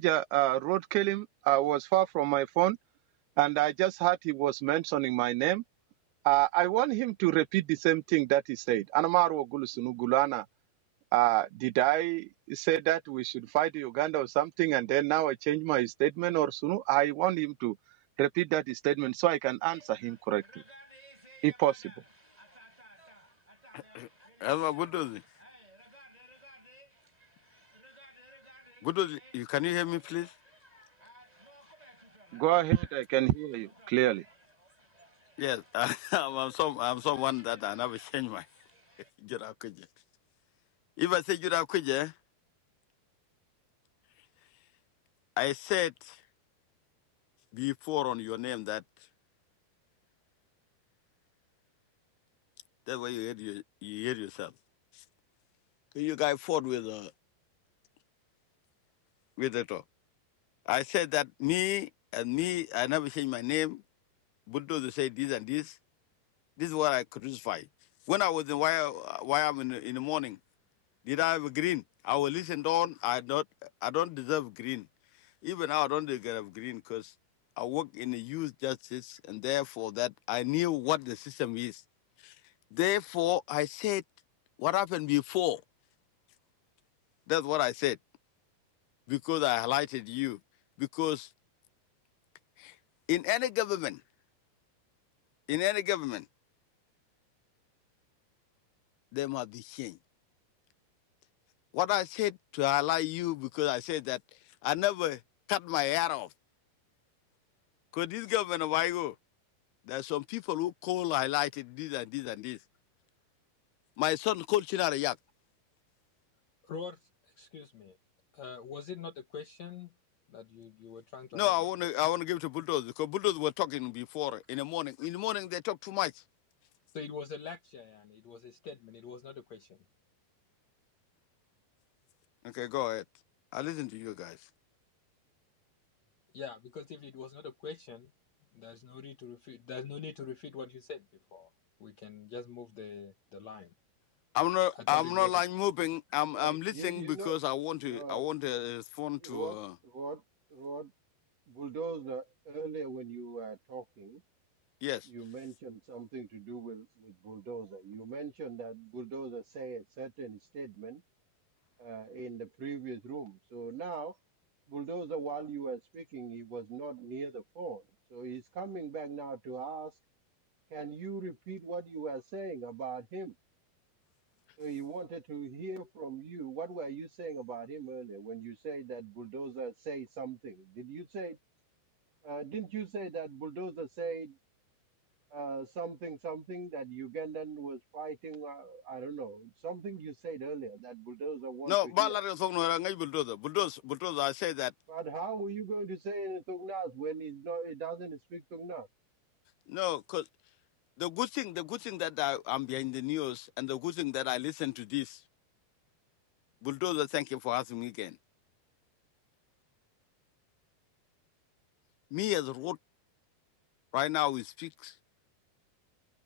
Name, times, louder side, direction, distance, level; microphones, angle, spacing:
voice 1, 0.0-2.8 3.4-5.6 6.3-10.5 11.1-17.8 18.2-20.4 21.4-21.8 32.3-34.2, right 16 dB, 80° right, 2.8 m, -27 dB
sound 1, 19.7-39.1, right 1 dB, 10° right, 5.4 m, -57 dB
voice 2, 23.7-24.1 24.4-25.2 28.8-30.3 35.4-38.5 39.2-39.9 41.0-42.1 45.4-46.2 47.5-48.8 52.9-54.5 56.0-57.1 59.4-59.8 60.7-63.8 64.5-65.8 66.6-67.7 68.1-70.4 71.1-74.9 75.4-77.1 77.6-81.8 82.2-82.3 82.7-84.0 84.6-85.6 87.3-88.0 89.1-90.4 90.8-91.3 92.6-92.7 93.1-94.0 95.5-96.3 99.1-100.0 101.7-104.2 104.6-105.2 105.5-106.3 107.9-109.2 109.9-112.6 114.0-115.2 121.3-126.1 132.5-133.0 133.5-134.4 144.4-149.7 154.8-155.1 191.7-194.7 199.7-200.3 201.0-205.2 206.6-208.2 212.1-212.8 213.9-214.9, left 16 dB, 80° left, 2.6 m, -31 dB
voice 3, 116.6-118.0 118.3-119.9 120.3-121.5 126.9-129.8 136.3-138.1 138.5-141.1 141.3-141.5 141.8-143.7 144.7-145.4, left 6 dB, 60° left, 2.1 m, -44 dB
voice 4, 146.3-147.4 147.8-148.3 149.2-150.2 150.5-150.9 151.5-154.2 155.1-161.0 161.8-164.2 164.7-167.8 168.1-169.9 170.7-173.3 174.6-181.4 182.2-184.4 185.3-192.2 194.9-198.9, right 4 dB, 45° right, 3.0 m, -40 dB
omnidirectional pair, 4.8 m